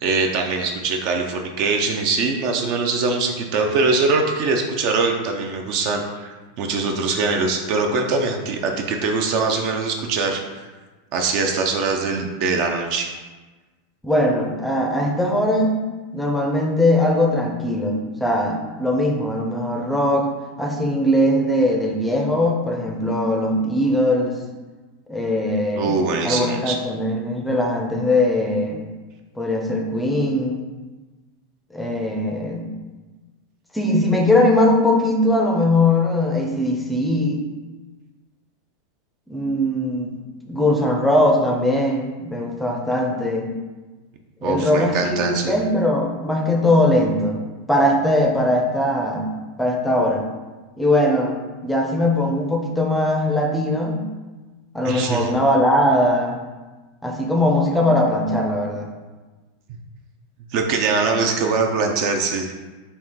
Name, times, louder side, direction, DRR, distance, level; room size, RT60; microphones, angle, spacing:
voice 1, 0.0-10.7 11.1-13.1 25.7-26.8 44.4-45.6 54.8-55.3 60.5-62.5, right 4 dB, 50° right, 3 dB, 0.5 m, -22 dB
voice 2, 14.0-15.8 16.1-20.3 20.6-24.4 25.1-25.9 26.2-28.9 29.4-30.6 31.7-32.7 33.7-37.4 39.3-40.1 40.4-43.5 44.4-47.4 47.7-49.3 49.6-50.2 50.8-51.3 51.6-54.1 54.7-56.4 57.0-58.9, left 1 dB, 5° left, 1 dB, 0.5 m, -20 dB
4.2 x 2.8 x 3.6 m, 1.3 s
supercardioid pair, 135°, 0 cm